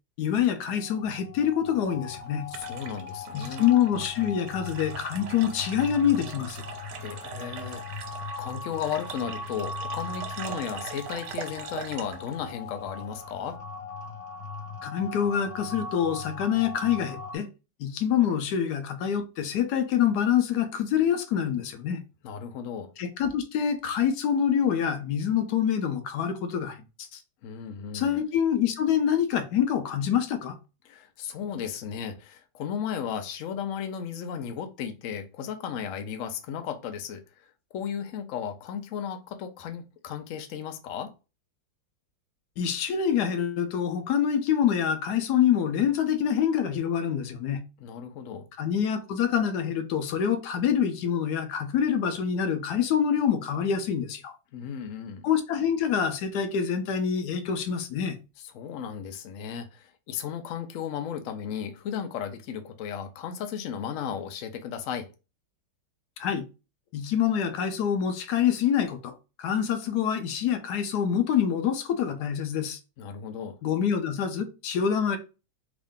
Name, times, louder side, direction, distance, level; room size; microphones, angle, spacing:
voice 1, 0.2-2.4 3.3-6.6 14.8-17.5 17.8-22.0 23.0-27.2 27.9-30.6 42.6-47.6 48.6-54.3 55.2-58.2 66.2-66.5 66.9-72.8 73.6-75.2, left 8 dB, 70° left, 1.1 m, -26 dB
sound 1, 0.7-17.4, left 4 dB, 40° left, 1.5 m, -40 dB
sound 2, 1.8-13.6, right 8 dB, 70° right, 1.1 m, -42 dB
voice 2, 2.5-3.6 6.9-13.6 22.2-22.9 27.4-28.2 30.9-41.1 47.8-48.5 54.5-55.2 58.4-65.1 73.0-73.6, left 8 dB, 90° left, 0.7 m, -35 dB
3.6 x 2.5 x 3.6 m
omnidirectional pair, 2.1 m